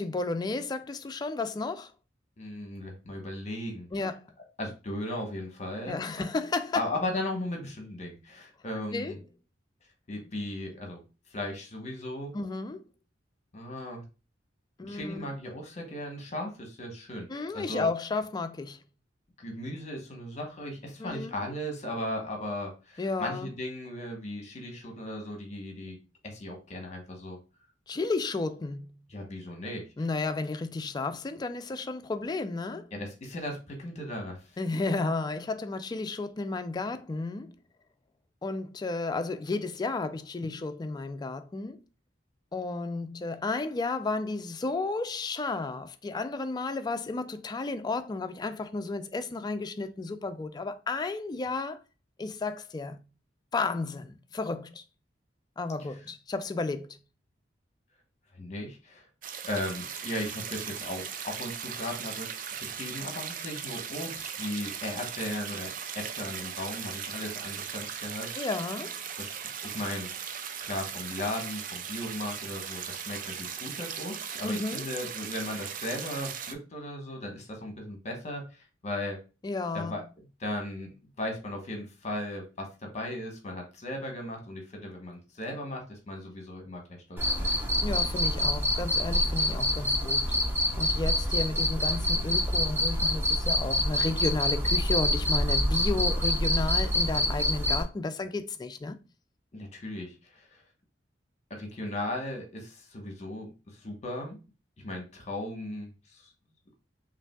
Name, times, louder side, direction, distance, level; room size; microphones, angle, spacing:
voice 1, 0.0-1.9 3.9-4.3 5.9-6.9 8.9-9.1 12.3-12.8 14.8-15.3 17.3-18.8 21.0-21.3 23.0-23.5 27.9-29.0 30.0-32.9 34.6-37.6 38.4-41.8 42.5-51.8 52.2-53.0 53.5-54.8 55.6-57.0 68.4-69.0 74.4-74.8 79.4-80.0 87.8-90.4 90.8-99.0, left 3 dB, 20° left, 0.3 m, -33 dB
voice 2, 2.4-3.9 4.6-6.0 6.7-9.2 10.1-11.0 11.3-12.3 13.5-14.0 14.8-17.9 19.4-26.0 26.2-27.4 29.1-29.8 32.9-34.6 58.3-59.1 59.4-62.3 62.7-68.3 69.2-69.3 69.6-79.2 79.7-80.0 80.4-86.8 87.1-87.5 99.5-100.6 101.5-104.4 104.8-106.3, left 1 dB, 40° left, 1.0 m, -37 dB
sound 1, 59.2-76.5, right 8 dB, 45° right, 0.4 m, -38 dB
Cricket, 87.2-97.8, left 1 dB, 10° right, 1.0 m, -26 dB
5.8 x 2.6 x 2.2 m
head